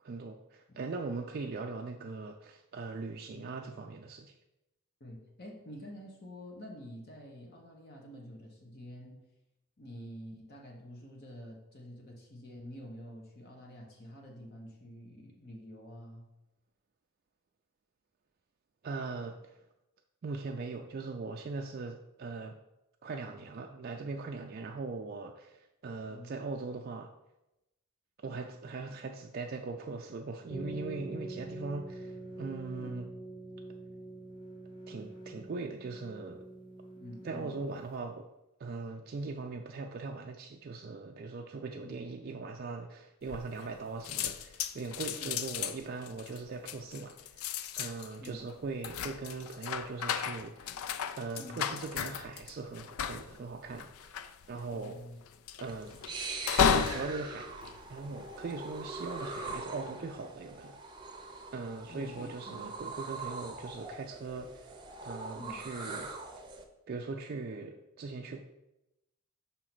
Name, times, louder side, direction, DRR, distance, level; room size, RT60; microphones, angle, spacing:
voice 1, 0.0-4.3 18.8-19.6 20.2-22.5 23.0-27.1 28.2-33.1 34.9-36.5 37.2-38.3 38.6-50.8 51.1-55.0 55.6-55.9 56.7-57.5 57.9-60.8 61.5-64.7 65.0-66.1 66.9-68.4, right 3 dB, 45° right, 3 dB, 0.4 m, -40 dB
voice 2, 5.0-9.2 9.8-16.2 26.1-26.3 32.8-33.0 37.0-37.5 41.7-42.0 45.2-45.4 48.2-48.4 51.4-51.7 54.7-55.2 61.9-62.7 65.3-65.6, equal, 45° left, 0 dB, 1.2 m, -48 dB
sound 1, 30.5-38.0, right 2 dB, 25° left, 1.1 m, -45 dB
sound 2, 43.3-43.8 44.0-58.6 59.2-59.6, left 7 dB, 80° left, 0.4 m, -34 dB
Wind with the mouth, 55.6-66.6, right 3 dB, 20° right, 0.7 m, -43 dB
5.7 x 3.7 x 6.0 m, 0.93 s
head